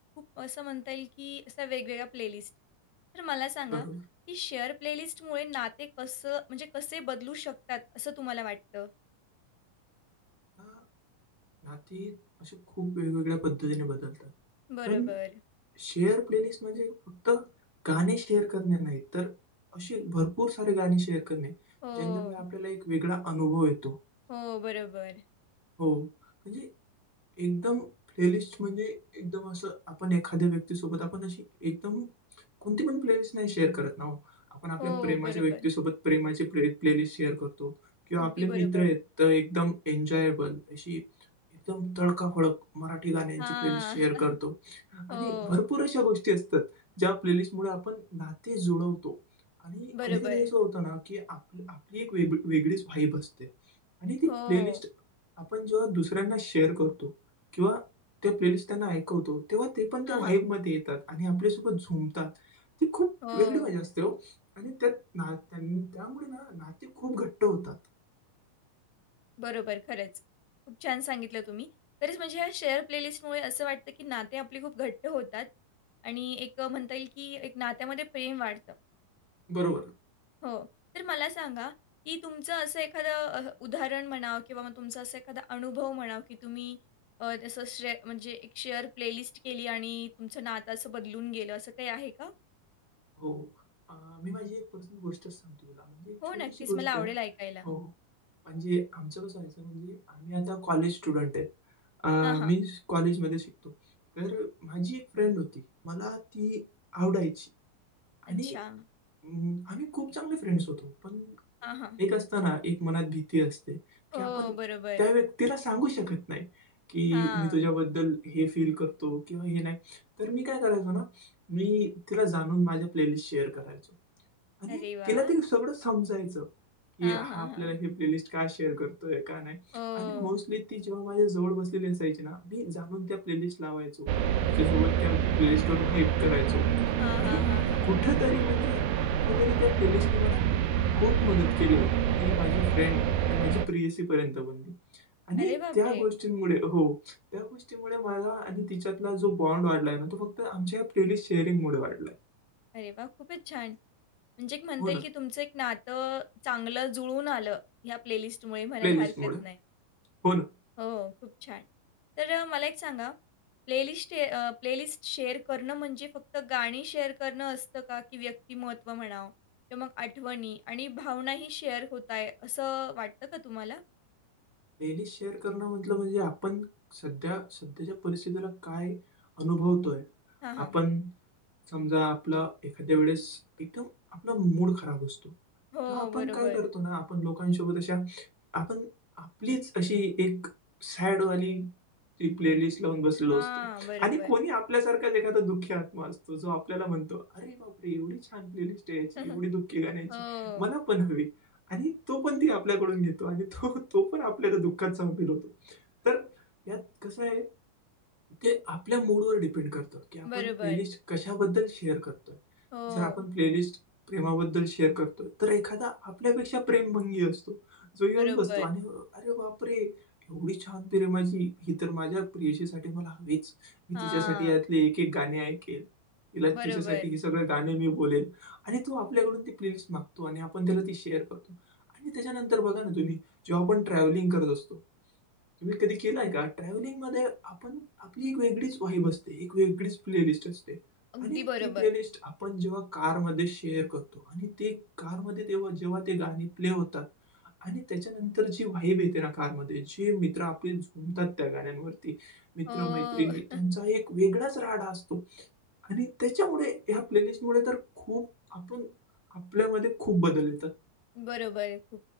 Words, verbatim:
खूप असं म्हणता येईल, की अशा वेगवेगळ्या प्लेलिस्ट. तर मला सांगा, हं, की शेअर प्लेलिस्टमुळे नाते कसं म्हणजे कसे बदलू शकतात असं तुम्हाला वाटतं? अ, नाती अशा खूप वेगवेगळ्या पद्धतीने बदलतात. पण बरोबर. शेअर प्लेलिस्ट म्हणजे फक्त गाणे शेअर करणे नाही, तर अशी भरपूर सारे गाणी शेअर करणे, ज्यांच्यामुळे हो. आपल्याला एक वेगळा अनुभव येतो. हो, बरोबर. हो, म्हणजे एकदम प्लेलिस्ट म्हणजे एकदम असं आपण एखाद्या व्यक्तीसोबत आपण अशी एकदम कोणती पण प्लेलिस्ट नाही शेअर करत ना हो. आपण आपल्या हो, प्रेमाच्या बरोबर. व्यक्तीसोबत प्रेमाची प्ले प्लेलिस्ट शेअर करतो किंवा अगदी आपले मित्र बरोबर. आहेत, तर एकदम एन्जॉयबल अशी एकदम तडकाफडक मराठी गाण्यांची प्लेलिस्ट हां. शेअर करतो आणि हो, भरपूर अशा गोष्टी असतात, ज्या प्लेलिस्टमुळे आपण नाते जुळवतो आणि कधी-कधी बरोबर. असं होतं ना, की आपली आपली एक वेग वेगळीच व्हाईब असते आणि ती हो, प्लेलिस्ट आपण जेव्हा दुसऱ्यांना शेअर करतो किंवा ते प्लेलिस्ट त्यांना ऐकवतो, तेव्हा ते पण त्या हां, हां. व्हाईबमध्ये येतात आणि आपल्यासोबत झुंबतात. ती खूप वेगळी हो, मजा असते हो आणि त्यात ना त्यां त्यामुळे ना नाती खूप घट्ट होतात. बरोबर. खरंच. खूप छान सांगितलं तुम्ही. खरंच म्हणजे ह्या शेअर प्लेलिस्टमुळे असं वाटतं, की नाते आपली खूप घट्ट होतात आणि एक म्हणता येईल, की एक नात्यामध्ये प्रेम वाढतं. बरोबर. हो. तर मला सांगा, की तुमचं असं एखादं अ, उदाहरण म्हणावं किंवा मग तुमचा असा एखादा अनुभव म्हणावं, की तुम्ही अ, तसं शे म्हणजे एक शेअर प्लेलिस्ट केली आणि तुमचं नातं असं बदलून गेलं, असं काही आहे का? हो. अ, मी माझी एक पर्सनल गोष्टच सांगतो तुला. म्हणजे एक हो, छोटीशी नक्कीच. मला गोष्ट आहे. आवडेल ऐकायला. हो. म्हणजे आमचं कसं व्हायचं म्हणजे आम्ही आता कॉलेज स्टुडंट आहेत. अ, हां, हां. मी कॉलेजमध्ये शिकतो. तर माझी एक फ्रेंड होती. मला ती आवडायची आणि अच्छा. अं, आम्ही खूप चांगले फ्रेंड्स होतो. पण हां, हां. एक असतं ना, एक मनात भीती असते, की आपण हो, बरोबर. त्या व्यक्तीला सांगू शकत नाही, की मी हां. तुझ्याबद्दल हे फील करतो किंवा हे नाही. तर मी काय करायचो ना, मी तिला जाणून माझ्या प्लेलिस्ट शेअर करायचो आणि अरे तिला वाह! ते सगळं समजायचं, की हां, हा हां, आपल्याला हां. हे प्लेलिस्ट का शेअर करतोय, का नाही. आणि हो. मोस्टली ती जेव्हा माझ्या जवळ बसलेली असायची ना, मी जाणून त्या प्लेलिस्ट लावायचो. तिच्यासोबत त्या प्लेलिस्टवर व्हाईब करायचो हां, आणि हां, हां, हां. कुठेतरी म्हणजे कुठेतरी त्या प्लेलिस्टने मला खूप मदत केली हो. ती माझी फ्रेंड आणि माझी प्रेयसीपर्यंत बनली. आणि अरे त्या बापरे! गोष्टींमुळे हो, त्या गोष्टीमुळे मला आणि तिच्यातला जो बॉन्ड वाढलाय ना, तो फक्त आमच्या या प्लेलिस्ट शेअरिंगमुळे वाढलाय. अरे वाह! खूपच छान. म्हणजे एक हो म्हणता येईल, ना, की तुमचं एक नातं चांगलं जुळून आलं ह्या प्लेलिस्टमुळे म्हणायला हरकत प्लेलिस्टमुळे. नाही. हो ना. हो, खूप छान. तर अ, मला एक सांगा, प्लेलिस्ट अ, प्लेलिस्ट शेअर करणं म्हणजे फक्त गाणी शेअर करणं असतं का? की व्यक्तिमत्व म्हणावं किंवा मग आठवणी आणि भावनाही शेअर होत आहे, असं वाटतं का तुम्हाला? प्लेलिस्ट शेअर करणं म्हटलं म्हणजे आपण सध्या सध्याच्या परिस्थितीला काय अनुभवतोय. हां, हां. आपण समजा आपला एखाद्या वेळेस एकदम आपला मूड खराब असतो. तेव्हा हो, आपण काय बरोबर. करतो ना, आपण लोकांसोबत अशा आपण आपलीच अशी एक सॅडवाली ती प्लेलिस्ट लावून बसलेलो असतो हां, आणि बरोबर. कोणी आपल्यासारखाच एखादा दुःखी आत्मा असतो, जो आपल्याला म्हणतो, "अरे बापरे! एवढी छान प्लेलिस्ट आहे याची, एवढी दुःखी गाण्यांची, हो, मला पण हवी." आणि तो पण ती आपल्याकडून घेतो आणि तो तो पण आपल्याला दुःखात सामील होतो. तर यात कसं आहे, ते आपल्या मूडवर डिपेंड करतं, की आपण बरोबर. प्लेलिस्ट कशाबद्दल शेअर करतोय. जर हो, आपण प्लेलिस्ट प्रेमाबद्दल शेअर करतोय, तर एखादा आपल्यापेक्षा प्रेमभंगी असतो, जो येऊन बसतो बरोबर. आणि "अरे बापरे! एवढी छान प्रेमाची, ही तर माझ्या प्रेयसीसाठी मला हवीच. मी तिच्यासाठी हां, यातले एक-एक गाणे ऐकेल. तिला तिच्यासाठी बरोबर. ही सगळे गाणे मी बोलेल." आणि तो आपल्याकडून ती प्लेलिस्ट मागतो आणि आपण त्याला ती शेअर करतो. आणि त्याच्यानंतर बघा ना तुम्ही, जेव्हा आपण ट्रॅव्हलिंग करत असतो, तुम्ही कधी केलाय का? ट्रॅव्हलिंगमध्ये आपण आपली एक वेगळीच वाइब असते, एक वेगळीच प्लेलिस्ट असते आणि अगदी ती बरोबर. प्लेलिस्ट आपण जेव्हा कारमध्ये शेअर करतो आणि ते कारमध्ये तेव्हा जेव्हा ते गाणी प्ले होतात आणि त्याच्यानंतर जी वाइब येते ना कारमध्ये, जे मित्र आपले झुमतात त्या गाण्यांवरती, हो. मित्र-मैत्रिणी त्यांचा एक वेगळाच राडा असतो आणि त्याच्यामुळे ह्या प्लेलिस्टमुळे तर खूप आपण आपल्यामध्ये खूप बदल येतात. बरोबर. खूप.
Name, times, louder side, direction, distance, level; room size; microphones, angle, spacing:
voice 1, 0.4-2.5 3.1-3.9 4.3-8.9 14.7-15.3 21.8-22.5 24.3-25.2 34.8-35.7 38.2-38.9 43.4-44.4 45.1-45.7 49.9-50.5 54.3-54.8 60.1-60.3 63.2-63.7 69.4-70.1 70.7-71.7 72.0-75.5 76.0-78.6 80.4-80.7 80.9-81.7 82.1-86.8 87.2-92.3 96.2-97.7 102.2-102.5 108.4-108.8 111.6-112.0 114.1-115.0 117.1-117.6 124.7-125.3 127.0-127.8 129.7-130.4 137.0-137.9 145.4-146.0 152.7-153.8 154.4-159.1 159.4-159.6 160.8-161.6 162.2-163.2 163.7-166.1 166.3-169.3 169.7-173.8 180.4-180.8 185.7-186.7 193.3-194.3 199.2-199.4 200.1-200.6 210.2-210.8 212.7-213.3 218.2-218.7 223.9-224.5 226.5-227.1 241.1-241.9 252.7-253.6 261.2-262.0, left 12 dB, 90° left, 2.6 m, -35 dB
voice 2, 11.6-12.5 12.8-14.3 14.9-15.1 15.8-17.5 17.8-19.3 19.7-21.5 22.0-24.0 25.8-26.1 26.4-26.7 27.4-27.9 28.2-32.1 32.6-34.2 34.6-37.7 38.1-41.0 41.7-46.6 47.0-49.2 49.6-53.3 54.0-54.8 55.4-57.1 57.6-57.8 58.2-62.3 62.8-67.8 79.5-79.9 93.2-93.5 93.9-97.1 97.6-97.9 98.4-101.5 102.0-103.5 104.2-106.6 106.9-107.5 108.2-108.6 109.2-111.3 112.0-113.8 114.2-114.5 115.0-116.5 116.9-123.8 124.6-126.4 127.0-129.6 129.9-134.1 134.5-136.7 137.2-137.4 137.8-138.8 139.1-140.4 141.0-143.0 143.3-144.8 145.3-152.1 154.8-155.0 158.8-159.5 160.2-160.5 174.8-179.0 179.4-180.0 180.6-181.1 181.7-183.9 184.2-185.3 185.9-188.2 188.5-188.9 189.2-190.5 190.8-191.7 192.2-193.5 193.8-200.2 200.5-201.3 201.7-205.8 206.0-206.3 206.6-207.5 208.4-212.4 212.9-213.7 214.1-219.9 220.3-225.9 226.3-231.3 232.0-233.2 233.4-234.8 235.6-240.8 241.2-244.0 244.3-247.0 247.6-255.4 255.9-258.9 259.3-260.7, equal, 20° right, 0.5 m, -29 dB
sound 1, 134.1-143.7, right 10 dB, 80° right, 2.2 m, -26 dB
7.7 x 3.6 x 3.4 m
omnidirectional pair, 3.9 m